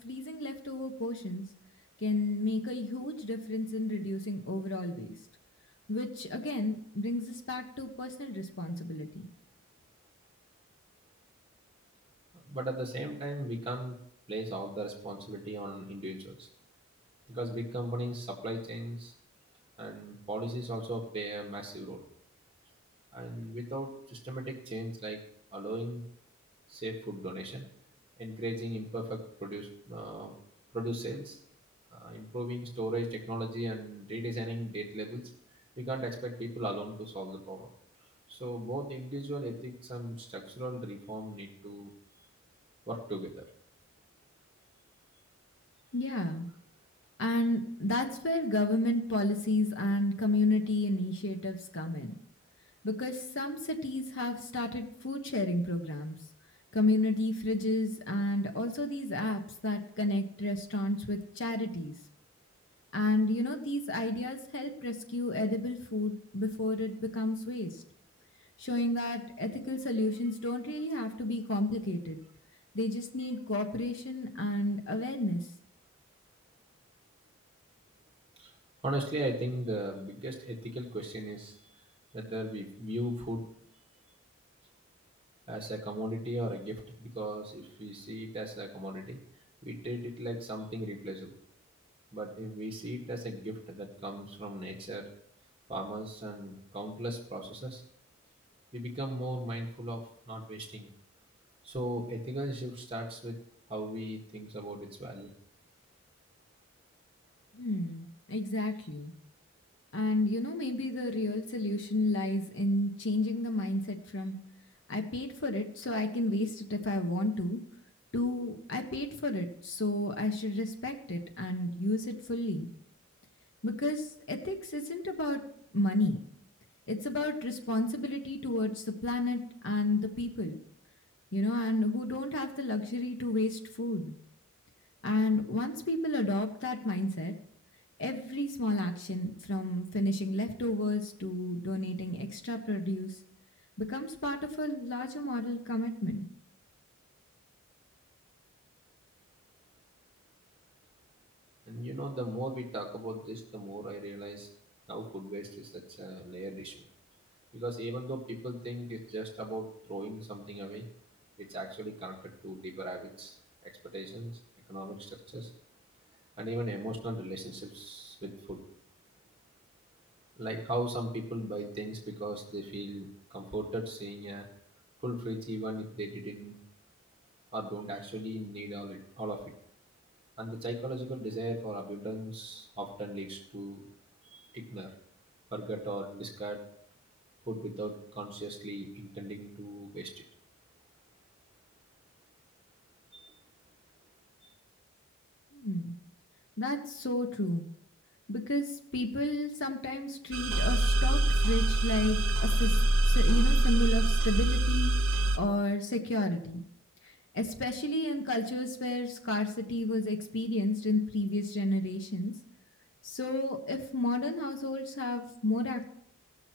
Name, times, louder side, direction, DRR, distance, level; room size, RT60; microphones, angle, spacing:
voice 1, 0.0-1.4 2.0-5.1 5.9-9.3 45.9-46.5 47.2-52.1 52.8-56.2 56.7-61.9 62.9-67.7 68.6-72.2 72.7-75.4 107.5-109.1 109.9-114.4 114.9-117.6 118.1-122.7 123.6-125.4 125.7-126.2 126.9-130.6 131.3-134.1 135.0-137.3 138.0-143.1 143.8-146.3 195.5-196.0 196.6-197.7 198.3-198.6 198.9-202.8 203.1-204.9 205.3-206.6 207.3-212.3 213.0-215.9, left 1 dB, 60° left, 4 dB, 1.3 m, -32 dB
voice 2, 12.3-13.9 14.3-16.5 17.3-19.1 19.8-22.0 23.1-25.2 25.5-26.0 26.7-27.6 28.2-30.3 30.7-31.4 31.9-35.2 35.8-37.7 38.3-41.9 42.9-43.4 78.4-78.5 78.8-81.6 82.1-83.5 85.5-89.2 89.6-91.4 92.1-95.0 95.7-97.8 98.7-100.9 101.6-103.4 103.7-105.3 151.6-154.5 154.9-156.8 157.5-160.9 161.4-163.4 163.6-164.4 164.7-165.5 166.4-168.6 170.4-174.5 175.0-176.6 177.5-179.4 180.4-183.9 184.2-184.9 185.5-186.6 187.4-190.2 193.1-193.4, right 1 dB, 25° right, -1 dB, 1.8 m, -38 dB
sound 1, 200.3-205.4, right 1 dB, 65° right, 0.8 m, -25 dB
17.5 x 6.5 x 4.6 m, 0.69 s
head